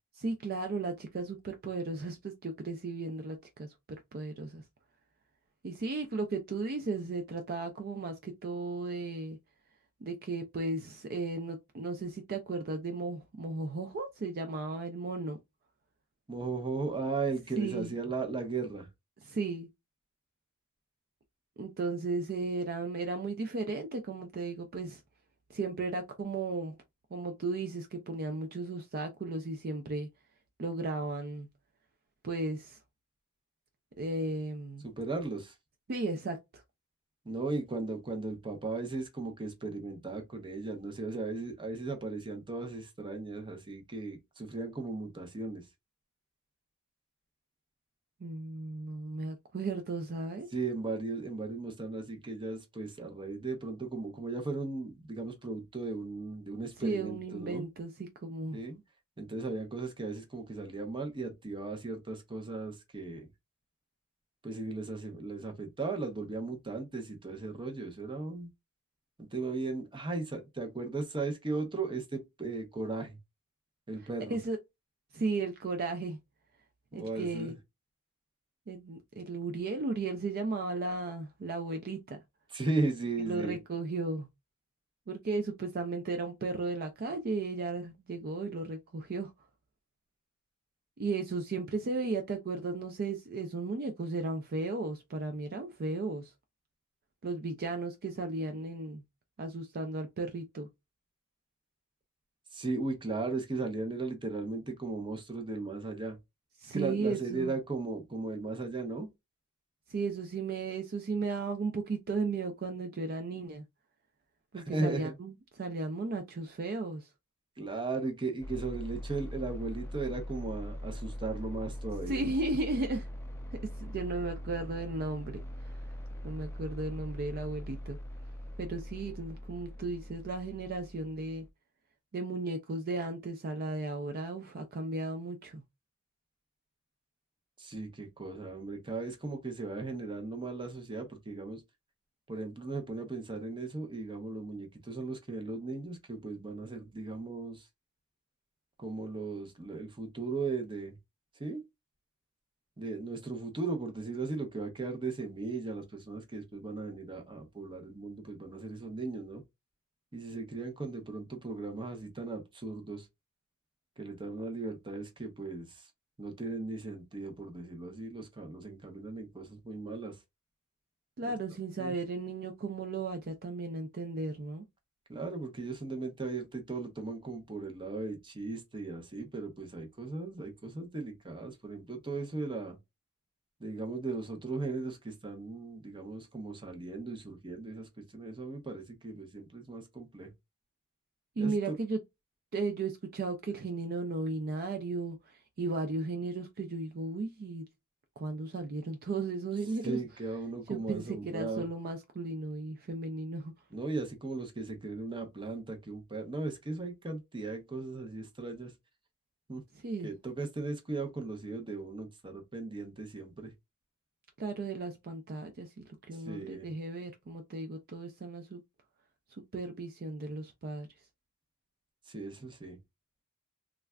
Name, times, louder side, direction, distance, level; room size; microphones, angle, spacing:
voice 1, 0.2-3.7 4.1-4.6 5.6-9.4 10.0-15.4 17.6-17.9 19.3-19.7 21.6-25.0 25.5-26.8 27.1-30.1 30.6-31.5 32.2-32.8 34.0-34.9 35.9-36.6 48.2-50.5 56.8-58.6 74.3-74.6 75.1-76.2 76.9-77.5 78.7-82.2 83.3-84.3 85.1-89.3 91.0-96.3 97.2-99.0 99.4-100.7 106.6-107.5 109.9-113.6 114.5-117.1 122.1-123.1 123.8-125.8 126.2-128.0 128.6-131.4 132.1-135.6 171.2-174.6 191.4-192.0 192.5-197.6 198.2-200.0 200.7-203.5 209.8-210.1 214.4-218.6 219.5-220.9, right 3 dB, 45° right, 0.4 m, -35 dB
voice 2, 16.3-18.9 34.8-35.5 37.2-45.6 50.5-57.6 58.5-58.8 59.2-63.3 64.4-68.5 69.2-73.2 73.9-74.4 76.9-77.5 82.5-83.6 102.5-106.2 106.7-109.1 114.5-115.2 117.6-122.2 137.6-141.6 142.3-147.7 148.8-151.0 151.4-151.6 152.8-159.4 160.1-163.1 164.0-165.9 166.2-170.2 171.8-172.0 175.1-182.8 183.6-190.3 191.4-191.7 199.8-201.7 203.7-208.7 209.5-209.6 210.0-213.5 216.1-216.7 222.1-222.8, right 3 dB, 20° right, 0.8 m, -37 dB
sound 1, 118.4-131.5, equal, 10° left, 0.4 m, -42 dB
3.2 x 2.4 x 2.2 m
head